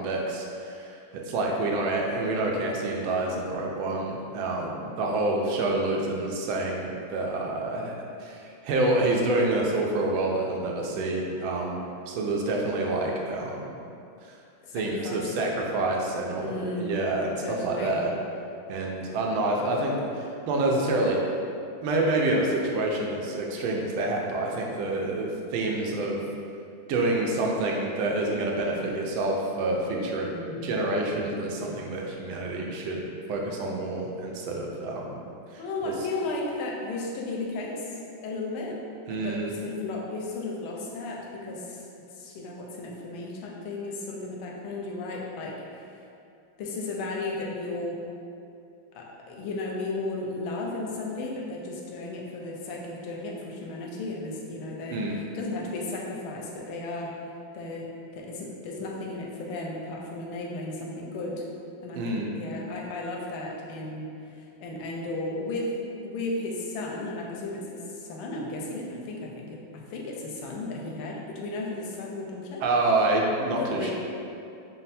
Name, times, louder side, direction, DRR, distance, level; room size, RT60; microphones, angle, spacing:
voice 1, 0.0-7.9 8.2-13.8 14.2-14.3 14.7-18.1 18.7-21.2 21.8-26.2 26.9-33.0 33.3-35.3 35.5-35.6 39.1-39.5 54.9-55.2 61.9-62.3 72.6-73.9, right 2 dB, 85° right, -1 dB, 1.4 m, -27 dB
voice 2, 14.6-15.3 16.4-16.9 17.4-18.0 30.3-30.9 35.6-38.8 39.1-46.0 46.6-48.0 48.9-57.2 57.5-61.4 61.8-65.8 66.0-72.6 73.6-73.9, left 2 dB, 85° left, -2 dB, 1.4 m, -35 dB
4.3 x 2.0 x 4.0 m, 2.6 s
omnidirectional pair, 2.2 m